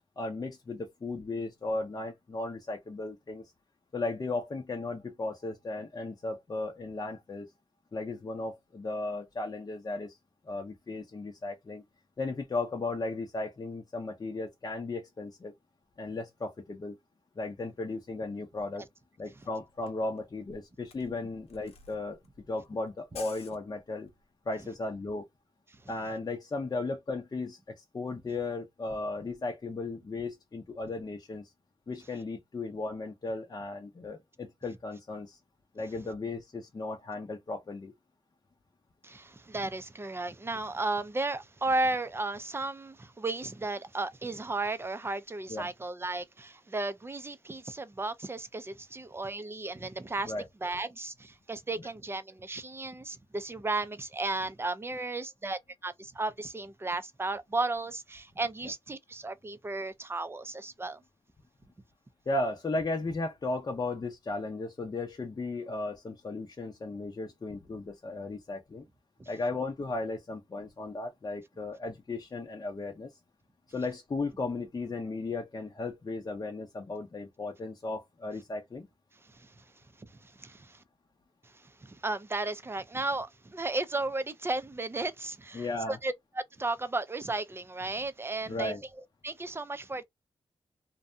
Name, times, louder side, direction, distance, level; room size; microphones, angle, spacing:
voice 1, 0.2-3.4 3.9-7.5 7.9-10.1 10.4-11.8 12.2-15.5 16.0-17.0 17.4-18.8 19.2-22.2 22.5-24.1 24.5-25.2 25.9-31.5 31.9-35.4 35.7-37.9 45.5-45.7 50.2-50.5 62.3-68.8 69.3-73.1 73.7-78.9 85.5-86.0 88.5-88.8, left 2 dB, 40° left, 0.7 m, -35 dB
Camera, 19.4-19.5 19.7-24.2, left 5 dB, 85° left, 0.7 m, -52 dB
voice 2, 39.0-50.3 50.6-61.0 69.2-69.3 79.3-79.6 80.0-80.8 81.5-88.7 89.2-90.0, right 2 dB, 25° right, 0.5 m, -34 dB
2.6 x 2.2 x 2.5 m
cardioid pair, 70°, 10 cm